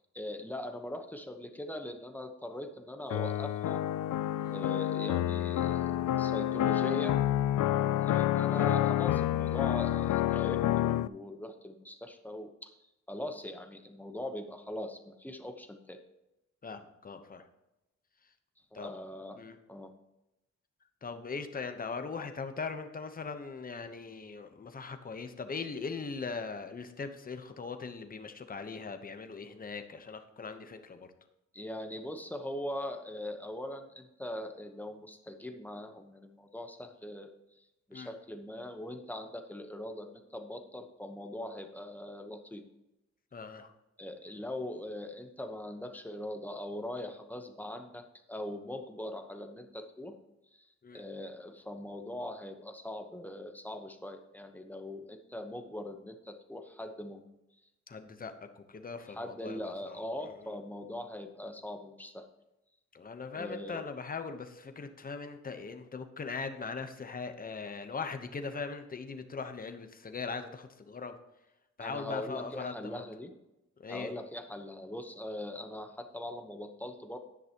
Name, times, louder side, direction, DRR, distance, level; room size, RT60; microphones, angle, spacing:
voice 1, 0.1-3.8 4.5-7.2 8.0-12.8 13.1-16.0 18.7-19.4 19.7-19.9 31.5-42.6 44.0-50.2 50.5-57.2 59.1-62.3 63.3-63.9 71.8-73.3 73.9-77.2, left 1 dB, 5° left, 5 dB, 1.0 m, -41 dB
sound 1, 3.1-11.1, left 12 dB, 85° left, 0.5 m, -28 dB
voice 2, 16.6-17.5 18.7-18.9 19.4-19.6 21.0-31.1 37.9-38.1 43.3-43.7 50.8-51.0 57.9-60.5 62.9-71.2 71.8-73.0 73.8-74.1, left 4 dB, 30° left, 8 dB, 1.0 m, -40 dB
11.0 x 9.9 x 3.0 m, 0.93 s
wide cardioid pair, 170°, 29 cm